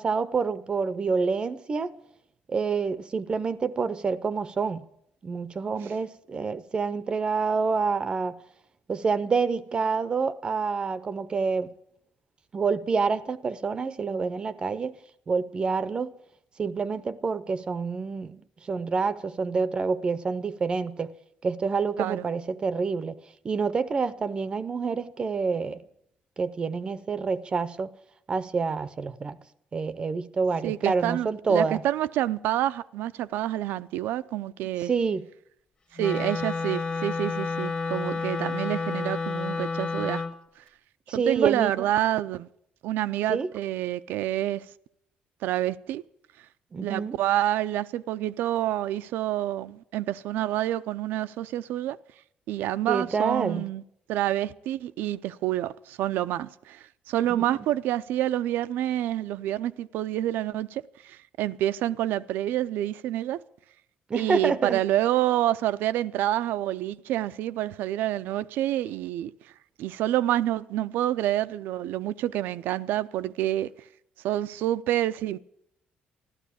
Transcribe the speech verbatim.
por, por violencia, eh, simplemente por ser como son. Muchos hombres eh, se han entregado a, a, o se han dedicado a como que golpear a estas personas, y si los ven en la calle, golpearlos simplemente porque son, son drags o son de otra, o piensan diferente, que esto es algo que me Claro. parece terrible. Y no te creas, también hay mujeres que, que tienen ese rechazo hacia, hacia los drags. Eh, he visto varios, Sí, que claro, no son están, las que todas. están más chapadas, más chapadas a las antiguas, como que Sí, sí, ellas sí, sí, sí, sí, sí, como que también les genera como un rechazo de asco. Yo sí, y tengo el la mismo, verdad una amiga ¿sí? eh, que es travesti, la Ujú. cual hace poquito hizo, empezó una radio con una socia suya y ¿Qué ambas tal? son travestis y te juro, son lo más. Son lo más porque así a los viernes, los viernes tipo diez de la noche, empiezan con la previa, le dicen ellas, y para luego sortear entradas a boliches así para salir a la noche y, y son lo más, no, no puedo creer lo, lo mucho que me encanta porque son súper sim-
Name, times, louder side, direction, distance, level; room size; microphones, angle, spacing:
voice 1, 0.0-1.9 2.5-4.8 5.2-8.4 8.9-11.7 12.5-15.0 15.3-16.1 16.6-21.1 21.4-23.1 23.4-25.8 26.4-27.9 28.3-29.4 29.7-31.8 34.8-35.3 41.1-41.9 43.3-43.5 46.7-47.1 52.9-53.6 57.3-57.6 64.1-64.8, right 5 dB, 30° right, 0.6 m, -27 dB
voice 2, 30.6-34.9 35.9-40.2 41.1-42.5 42.8-44.7 45.4-46.0 46.8-52.0 52.5-53.8 54.1-63.4 64.1-69.3 69.8-73.7 74.2-75.4, right 13 dB, 85° right, 0.5 m, -28 dB
Wind instrument woodwind instrument, 36.0-40.3, left 4 dB, 30° left, 1.3 m, -30 dB
13.5 x 12.5 x 8.4 m
cardioid pair, 140°, 3 cm